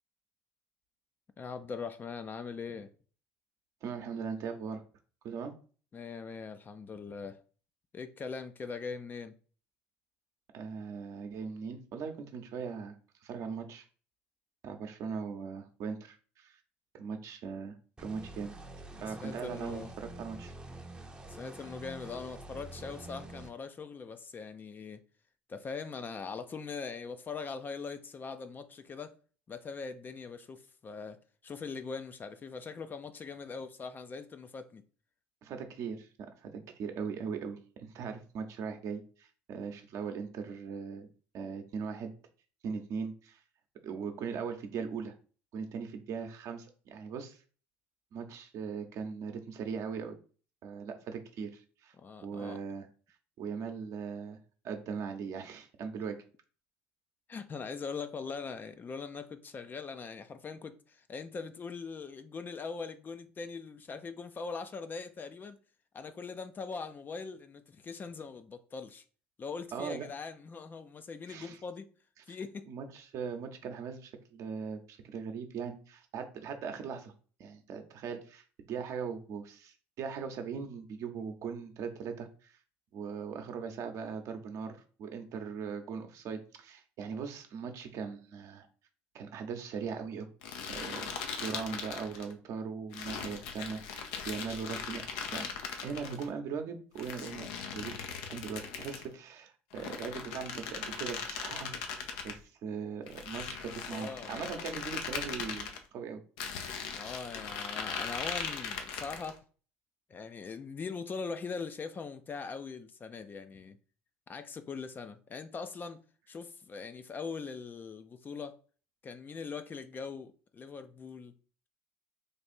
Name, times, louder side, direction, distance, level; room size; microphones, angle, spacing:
voice 1, 1.4-2.9 5.9-7.4 7.9-9.4 19.0-19.9 21.3-25.0 25.5-29.2 29.5-34.8 52.0-52.6 57.3-65.6 65.9-69.0 69.4-71.9 72.3-72.7 103.6-104.4 106.9-109.4 110.1-113.8 114.3-116.0 116.3-118.6 119.0-121.3, left 5 dB, 30° left, 0.5 m, -41 dB
voice 2, 3.8-4.8 5.2-5.5 10.5-13.0 13.2-13.9 14.6-16.6 16.9-18.5 19.0-20.5 35.4-41.1 41.3-42.1 42.6-43.4 43.8-45.1 45.5-47.4 48.1-50.2 50.6-51.9 52.2-52.9 53.4-54.4 54.6-56.2 69.7-70.1 71.3-71.6 72.7-77.1 77.4-82.6 82.9-88.7 89.1-90.3 90.7-95.0 95.3-95.5 95.8-98.0 98.3-106.2, right 6 dB, 60° right, 0.8 m, -39 dB
sound 1, 18.0-23.5, right 2 dB, 15° right, 0.7 m, -47 dB
sound 2, 90.4-92.3 92.9-96.2 97.0-99.1 99.7-102.4 103.1-105.8 106.4-109.4, left 6 dB, 75° left, 0.7 m, -39 dB
3.3 x 2.4 x 4.3 m
hypercardioid pair, 75°, 6 cm